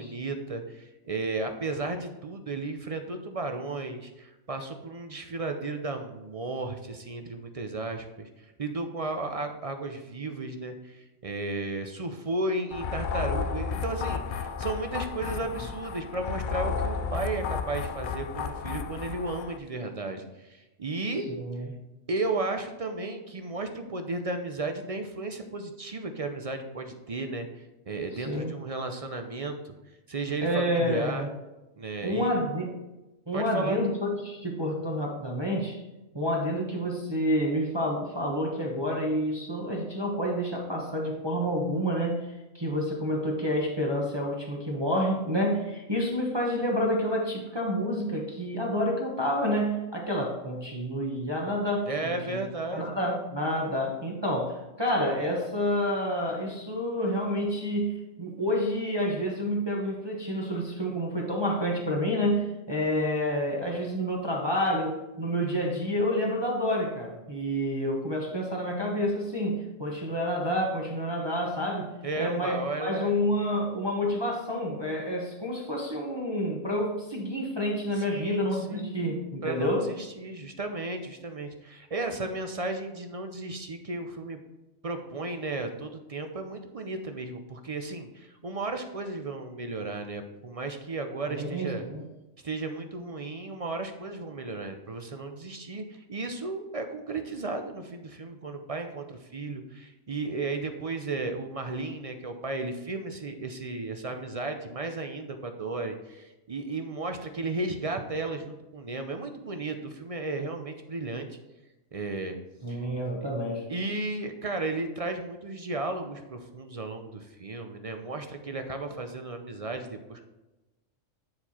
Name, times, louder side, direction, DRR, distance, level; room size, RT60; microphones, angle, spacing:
voice 1, 0.0-21.3 22.1-29.7 30.1-31.3 31.8-32.3 33.3-33.8 51.9-53.0 72.0-73.1 77.9-79.0 79.4-84.4 84.8-91.8 92.4-111.4 111.9-112.4 112.7-112.8 113.7-120.3, right 3 dB, 40° right, 6 dB, 0.5 m, -34 dB
sound 1, 12.7-19.6, left 6 dB, 70° left, 0.4 m, -32 dB
voice 2, 21.4-21.8 28.2-28.5 30.4-31.4 32.0-32.7 33.3-35.8 36.1-42.2 42.5-52.4 52.7-79.9 91.3-92.0 112.6-113.7, equal, 20° right, -1 dB, 1.0 m, -29 dB
9.6 x 4.6 x 4.2 m, 1.0 s
omnidirectional pair, 1.4 m